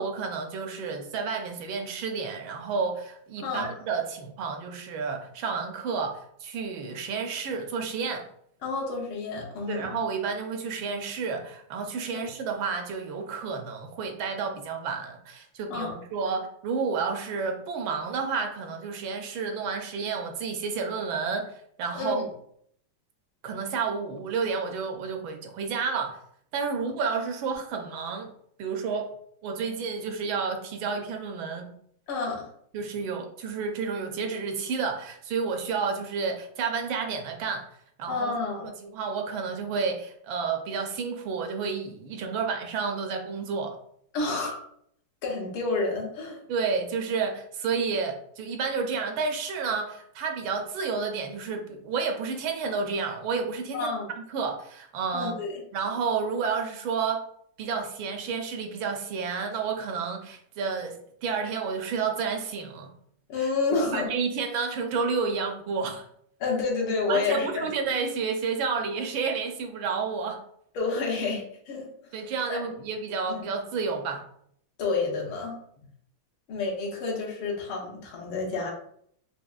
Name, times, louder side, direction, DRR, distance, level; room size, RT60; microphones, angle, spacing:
voice 1, 0.0-8.3 9.7-22.2 23.4-26.2 26.5-28.3 28.6-29.1 29.4-31.7 32.7-37.7 38.0-38.3 38.6-43.8 46.5-53.9 54.3-55.4 55.7-57.3 57.6-62.9 63.3-66.1 67.1-70.4 72.1-74.3, right 5 dB, 75° right, 3 dB, 1.3 m, -30 dB
voice 2, 8.6-9.9 12.1-12.3 15.7-15.9 21.9-22.2 32.1-32.5 38.1-38.7 44.1-44.6 45.2-46.4 53.7-54.1 55.1-55.6 63.3-64.1 66.4-67.7 70.8-71.9 72.5-72.6 73.3-73.4 74.8-75.6 76.5-78.7, left 3 dB, 75° left, -1 dB, 1.7 m, -29 dB
5.2 x 2.5 x 2.3 m, 0.67 s
omnidirectional pair, 2.3 m